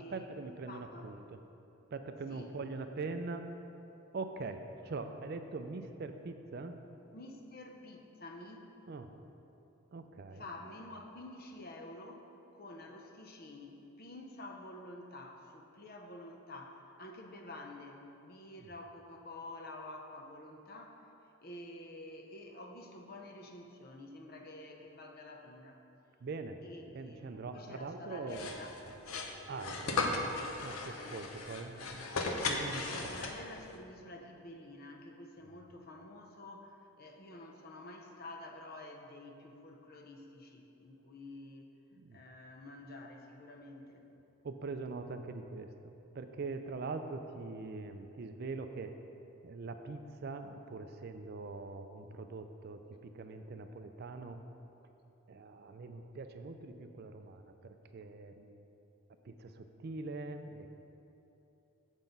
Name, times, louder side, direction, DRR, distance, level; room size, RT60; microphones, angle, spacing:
voice 1, 0.0-1.4 1.9-3.4 4.1-6.7 8.9-9.2 9.9-10.4 26.2-28.5 29.5-32.1 32.5-33.1 41.9-42.2 44.4-48.9 49.4-54.5 55.3-58.7 59.2-60.7, right 3 dB, 45° right, 7 dB, 0.4 m, -43 dB
voice 2, 0.7-1.1 2.3-2.5 7.0-8.7 10.3-21.1 21.4-25.8 26.6-28.7 32.8-41.7 42.1-44.0, left 1 dB, 45° left, 3 dB, 0.7 m, -49 dB
sound 1, 28.3-33.7, left 3 dB, 80° left, 0.7 m, -37 dB
7.2 x 5.9 x 5.3 m, 2.9 s
head